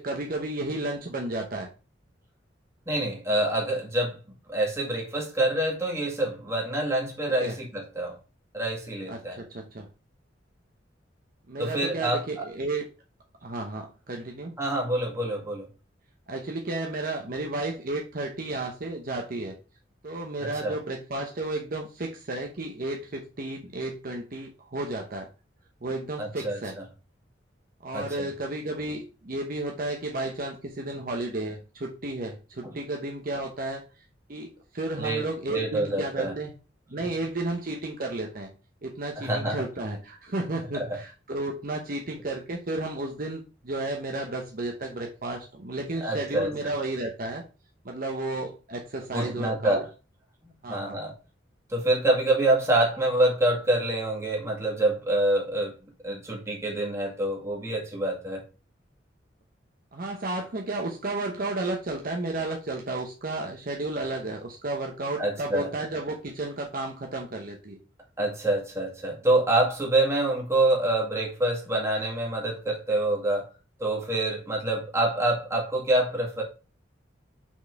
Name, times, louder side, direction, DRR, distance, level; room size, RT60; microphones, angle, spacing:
voice 1, 0.0-1.7 7.4-7.6 9.1-9.9 11.5-12.9 13.4-14.5 16.3-19.5 20.0-25.3 25.8-26.8 27.8-33.8 34.3-36.5 36.9-38.5 38.8-47.4 47.8-49.8 50.6-51.0 59.9-67.8, right 2 dB, 50° right, 1 dB, 0.9 m, -33 dB
voice 2, 2.9-4.2 4.5-8.2 8.5-9.4 11.6-12.5 14.6-15.7 20.4-20.7 26.2-26.6 27.9-28.3 32.6-32.8 35.0-35.2 35.5-36.4 37.0-37.1 39.2-39.6 40.7-41.0 46.0-46.5 49.1-49.9 50.4-51.1 51.7-55.7 56.0-58.4 65.2-65.7 68.2-73.5 73.8-76.4, right 1 dB, 15° right, -2 dB, 2.1 m, -26 dB
6.1 x 4.2 x 4.6 m, 0.33 s
head